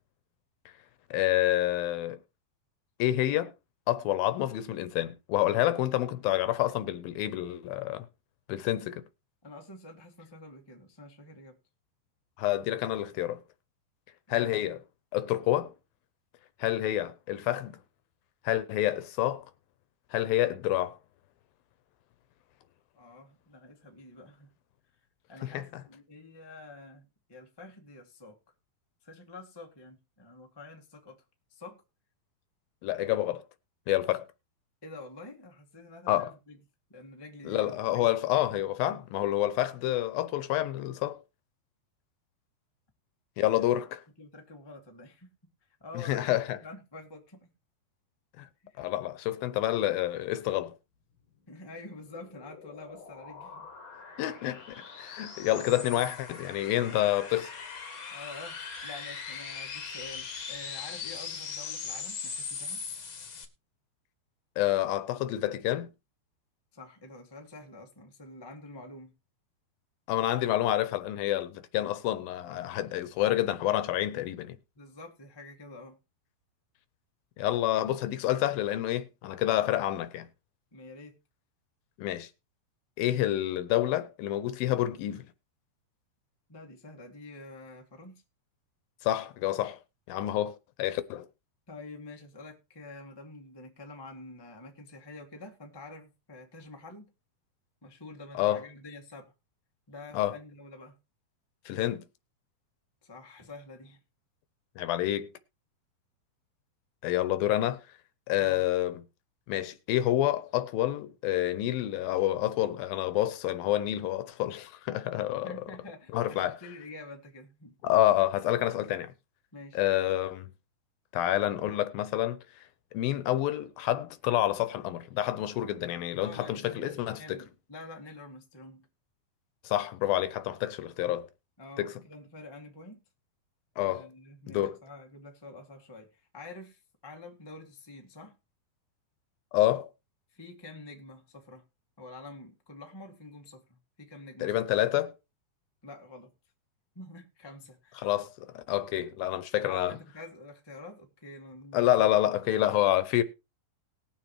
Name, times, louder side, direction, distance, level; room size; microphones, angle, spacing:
voice 1, 1.1-2.2 3.0-3.5 3.9-8.1 8.5-9.0 12.4-13.4 14.3-14.8 15.1-15.7 16.6-17.8 18.4-19.5 20.1-21.0 25.4-25.6 32.8-33.4 33.9-34.3 36.1-36.3 37.5-41.2 43.4-44.0 45.9-46.6 48.4-48.5 48.8-50.7 54.2-57.5 64.6-65.9 70.1-74.6 77.4-80.3 82.0-82.3 83.0-85.3 89.0-89.8 90.1-91.3 98.3-98.6 100.1-100.3 101.7-102.0 104.8-105.3 107.0-107.8 108.3-109.0 109.5-115.5 116.1-116.6 117.8-119.1 119.7-120.5 121.1-122.4 122.9-127.4 129.6-131.3 131.8-131.9 133.8-134.1 134.5-134.8 139.5-139.9 144.4-145.1 148.0-149.9 151.7-153.2, left 14 dB, 75° left, 2.5 m, -28 dB
voice 2, 9.4-11.6 14.3-14.7 22.9-24.5 25.3-28.4 29.0-31.2 31.5-31.8 34.8-36.6 36.9-39.0 43.6-43.7 44.2-45.3 45.8-46.3 46.6-47.5 48.6-48.8 51.5-53.7 58.1-62.8 66.7-69.1 74.7-76.0 80.7-81.2 86.5-88.2 91.7-97.1 97.8-99.3 99.9-100.9 103.0-104.0 108.4-108.6 115.4-117.8 119.5-119.8 126.2-128.9 131.6-133.0 133.9-138.4 140.3-141.6 142.0-144.6 145.8-146.3 146.9-148.1 149.6-152.1, left 2 dB, 30° left, 0.4 m, -47 dB
sound 1, 51.8-63.5, left 6 dB, 50° left, 1.7 m, -41 dB
19.5 x 7.4 x 3.1 m
omnidirectional pair, 4.4 m